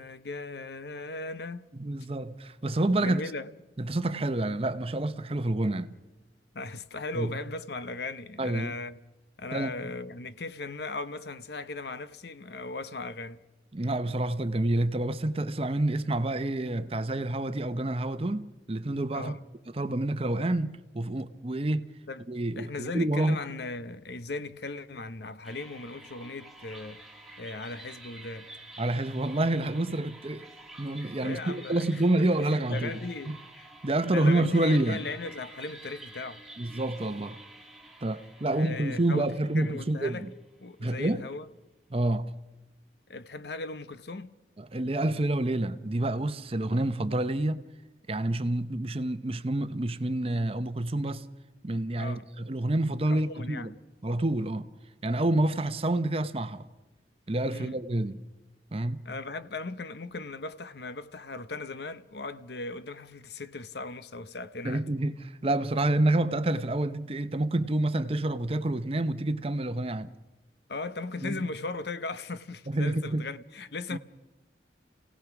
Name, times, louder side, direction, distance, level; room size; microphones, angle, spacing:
voice 1, 0.0-1.6 3.0-3.5 6.5-9.0 9.4-13.4 19.1-19.4 22.1-22.2 22.5-28.5 31.2-32.0 32.4-33.7 34.1-36.4 38.6-39.3 39.6-40.3 40.6-41.5 43.1-44.3 52.0-52.3 53.1-53.8 57.5-57.8 59.0-64.8 70.7-74.0, left 3 dB, 65° left, 0.8 m, -38 dB
voice 2, 1.7-3.2 3.8-5.9 7.1-7.3 8.4-8.7 9.5-9.7 13.7-19.4 19.7-21.9 22.3-23.4 28.8-30.5 30.8-32.9 33.3-33.4 33.8-35.0 36.6-37.4 38.0-40.3 40.8-41.2 41.9-42.3 44.6-47.6 48.1-51.3 51.6-53.7 54.0-54.7 55.0-56.7 57.3-58.2 58.7-59.0 64.6-70.1 71.2-71.4 72.7-73.2 73.9-74.0, right 1 dB, 30° right, 0.8 m, -28 dB
sound 1, 25.4-40.7, right 2 dB, ahead, 1.9 m, -49 dB
28.5 x 17.5 x 6.0 m
head